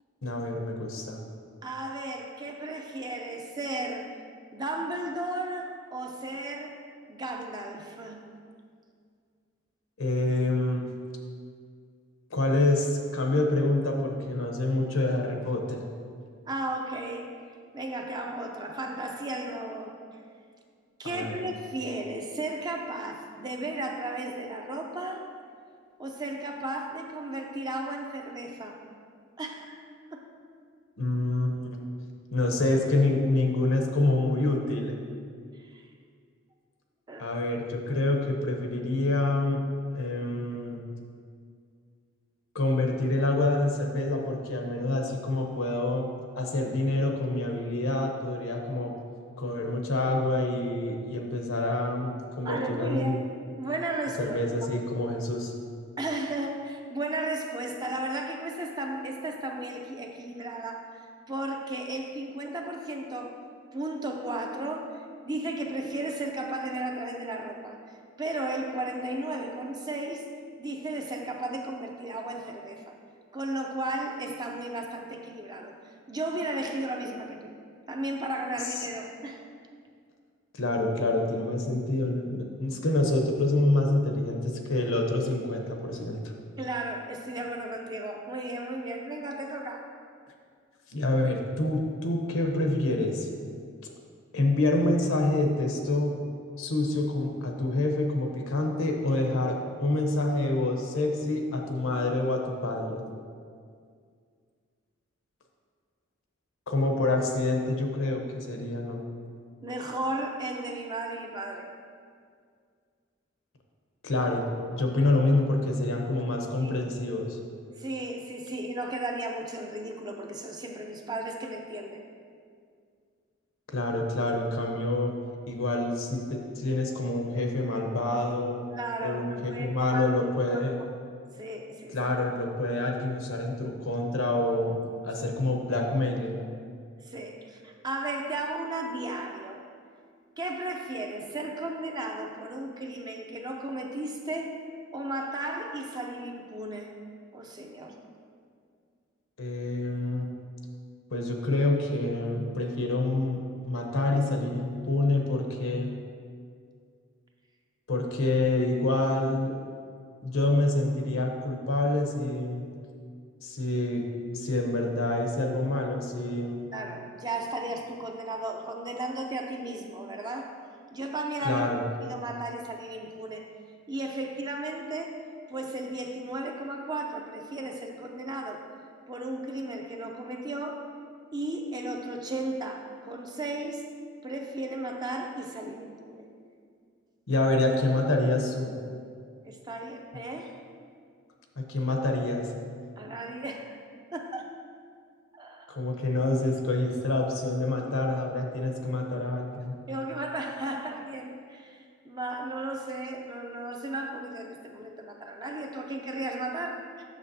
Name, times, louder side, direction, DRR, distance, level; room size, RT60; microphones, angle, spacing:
voice 1, 0.2-1.2 10.0-10.9 12.3-15.8 21.0-21.3 31.0-31.8 32.3-35.0 37.2-39.6 39.9-40.8 42.5-46.1 46.3-48.9 49.4-53.2 54.2-55.5 80.6-86.3 90.9-93.3 94.3-96.2 96.6-103.0 106.7-109.0 114.0-114.4 114.7-117.4 123.7-125.1 125.5-128.6 129.0-130.8 131.9-134.8 135.0-136.4 149.4-150.3 151.1-155.9 157.9-159.5 160.2-162.7 163.4-164.0 164.3-166.7 171.4-171.8 187.3-188.7 191.6-192.5 195.7-199.7, left 2 dB, 85° left, 2 dB, 0.8 m, -27 dB
voice 2, 1.6-4.1 4.5-6.8 7.1-8.3 16.5-17.4 17.7-19.9 21.0-25.2 26.0-28.8 29.4-30.3 35.5-35.9 37.1-37.4 52.4-53.2 53.6-54.7 56.0-60.9 61.3-63.4 63.7-70.3 70.6-72.9 73.3-77.5 77.9-79.4 86.6-89.9 109.6-111.7 116.6-116.8 117.8-122.0 128.7-130.9 131.4-132.1 137.0-139.7 140.4-144.6 144.9-146.9 147.3-148.0 166.7-170.5 170.9-171.7 172.0-173.5 173.9-175.2 175.5-178.6 179.1-180.9 181.3-183.8 184.2-186.3 189.4-190.6 193.0-193.8 194.1-194.5 195.3-195.8 199.9-206.8, right 1 dB, 20° right, 3 dB, 0.5 m, -35 dB
8.0 x 6.6 x 2.7 m, 2.1 s
head